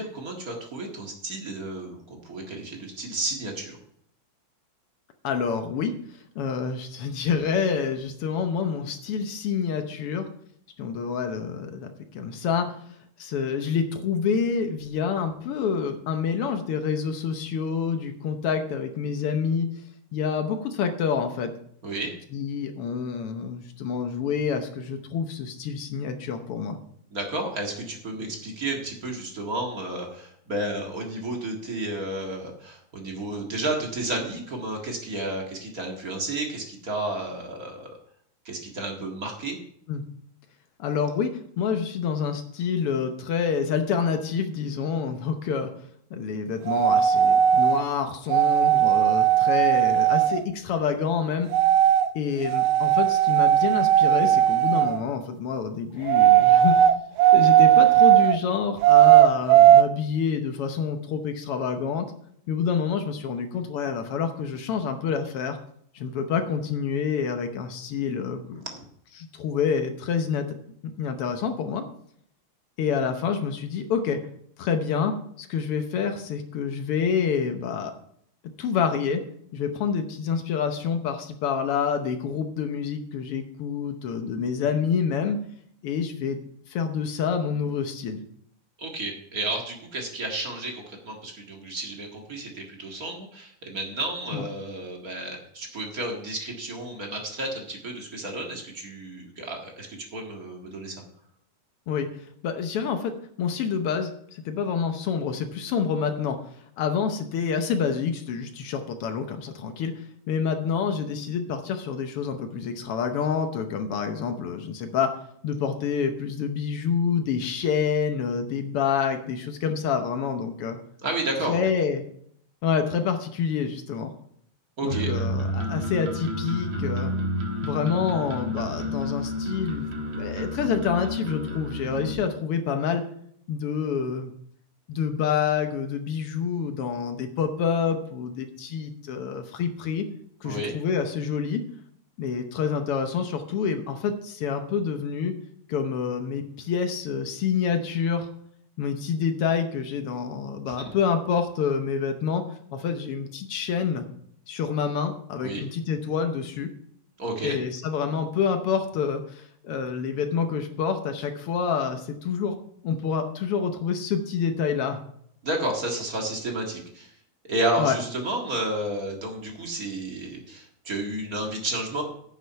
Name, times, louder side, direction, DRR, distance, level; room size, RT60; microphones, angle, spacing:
voice 1, 0.0-3.8 21.8-22.1 27.1-37.9 38.4-39.6 68.6-68.8 88.8-101.0 121.0-121.7 124.8-125.1 140.4-140.7 150.7-150.9 155.4-155.6 157.2-157.6 165.4-167.1 167.5-172.0, right 1 dB, 35° right, 1 dB, 1.7 m, -31 dB
voice 2, 5.2-5.9 6.3-10.2 10.8-12.8 13.2-19.7 20.1-21.5 22.3-26.8 39.9-40.0 40.8-45.8 46.1-51.5 52.1-56.8 57.3-62.1 62.5-65.6 65.9-68.6 69.2-70.4 71.0-71.8 72.8-74.2 74.6-77.9 78.6-79.2 79.5-85.4 85.8-86.4 86.7-88.2 94.3-94.5 101.9-102.1 102.4-106.4 106.8-115.2 115.4-120.8 121.5-122.0 122.6-124.1 124.8-127.1 127.6-129.9 130.2-133.0 133.5-134.3 134.9-140.1 140.4-141.6 142.2-145.3 145.7-148.3 148.8-152.4 152.7-154.1 154.5-156.7 157.4-162.5 162.8-165.0 167.8-167.9, left 6 dB, 80° left, 6 dB, 1.2 m, -27 dB
sound 1, 46.7-47.8 48.3-50.4 51.5-52.1 52.4-55.0 56.1-58.4 58.8-59.8, right 11 dB, 85° right, 2.2 m, -17 dB
sound 2, 124.9-132.1, left 1 dB, 55° right, 2.6 m, -30 dB
10.5 x 7.3 x 5.5 m, 0.67 s
omnidirectional pair, 3.7 m